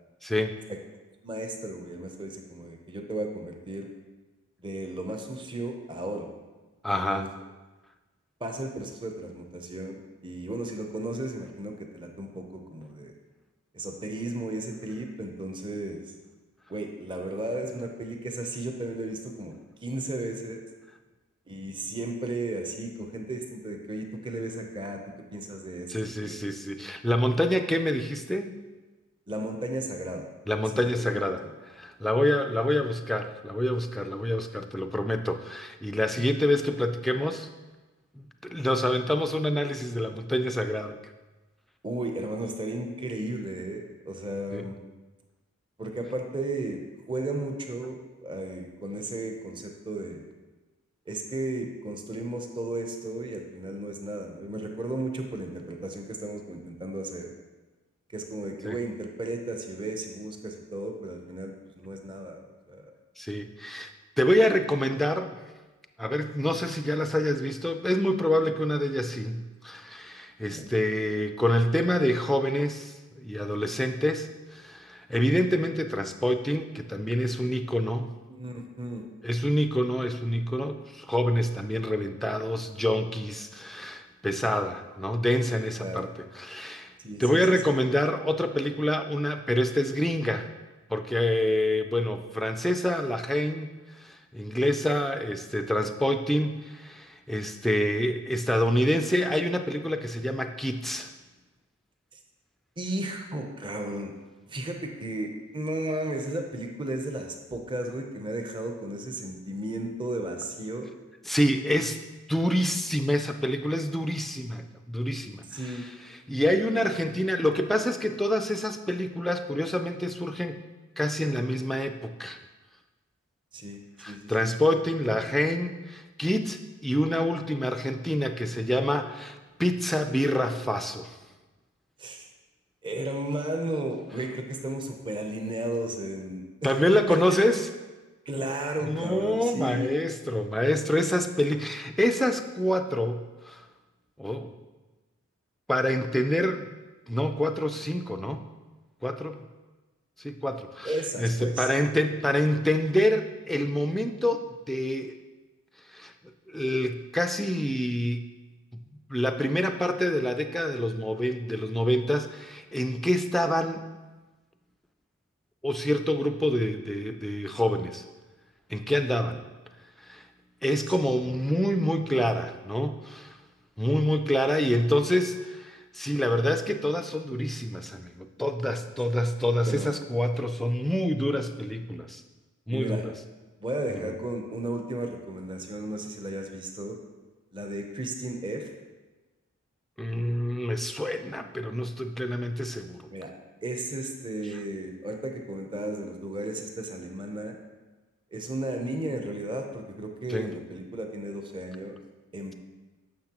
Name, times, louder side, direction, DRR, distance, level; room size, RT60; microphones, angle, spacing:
voice 1, 0.2-0.6 6.8-7.3 25.9-28.5 30.5-31.4 31.7-37.5 38.2-41.0 44.5-44.7 58.6-58.8 63.2-63.9 64.2-65.3 66.0-78.1 79.2-86.1 86.4-86.9 87.2-90.5 90.9-93.7 94.0-101.1 111.2-112.0 112.3-115.4 116.3-120.6 121.0-122.4 124.0-131.1 136.6-137.7 138.8-143.2 143.5-143.6 144.2-144.5 145.7-146.7 147.1-148.4 149.0-149.4 150.2-150.9 151.2-155.2 155.9-156.1 156.5-158.3 159.1-163.8 165.6-168.0 168.7-169.4 170.1-170.2 170.6-173.3 173.8-182.2 182.7-183.1 183.9-184.1 190.0-193.1 200.3-200.5, left 1 dB, ahead, 6 dB, 0.3 m, -27 dB
voice 2, 1.2-3.9 4.6-6.3 6.9-7.3 8.4-13.1 13.7-16.0 16.7-19.5 19.8-20.6 21.5-25.0 25.3-26.4 29.3-30.3 30.7-31.5 36.2-36.3 41.8-44.8 45.8-46.8 47.1-50.3 51.1-57.3 58.1-62.4 62.7-62.9 70.5-70.7 78.3-79.1 85.8-86.1 87.0-87.6 102.8-104.1 104.5-110.9 115.5-115.8 123.5-123.8 124.1-124.3 132.0-132.3 132.8-136.7 137.1-137.2 137.5-137.6 138.3-140.0 150.8-151.7 171.2-171.4 179.7-180.1 182.7-183.0 183.6-187.0 187.5-188.7 193.1-193.3 193.6-197.6 198.3-202.0 202.3-202.5, right 1 dB, 25° right, 4 dB, 0.7 m, -34 dB
9.6 x 6.7 x 2.9 m, 1.2 s
head